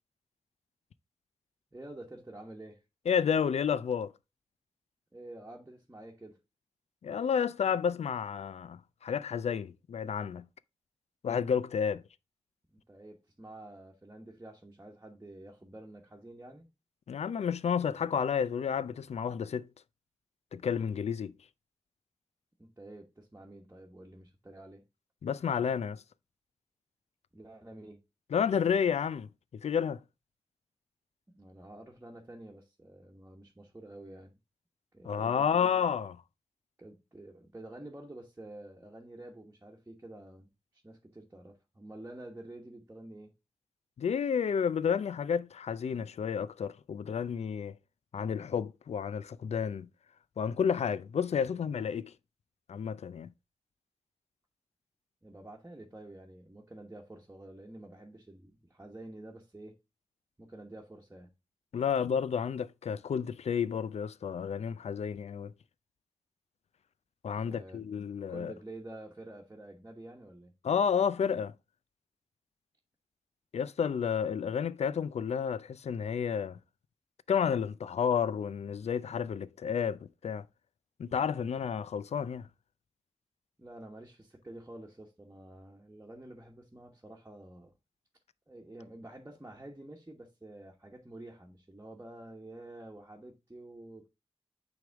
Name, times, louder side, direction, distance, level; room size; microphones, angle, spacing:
voice 1, 1.7-2.8 5.1-6.4 12.7-16.7 22.6-24.8 27.3-28.0 31.3-34.4 34.9-35.7 36.8-40.5 40.7-43.3 55.2-59.8 60.4-61.3 67.3-67.8 68.3-70.5 83.6-87.7 88.5-94.1, right 1 dB, 20° right, 1.2 m, -49 dB
voice 2, 3.1-4.1 7.0-10.5 11.2-12.0 17.1-19.7 20.5-21.3 25.2-26.0 28.3-30.0 35.1-36.1 44.0-47.7 48.1-49.9 50.4-52.1 52.7-53.3 61.7-65.5 67.2-68.5 70.6-71.5 73.5-76.6 77.3-80.4 81.0-82.5, left 7 dB, 85° left, 0.4 m, -31 dB
9.1 x 3.5 x 3.5 m
wide cardioid pair, 70°, 11 cm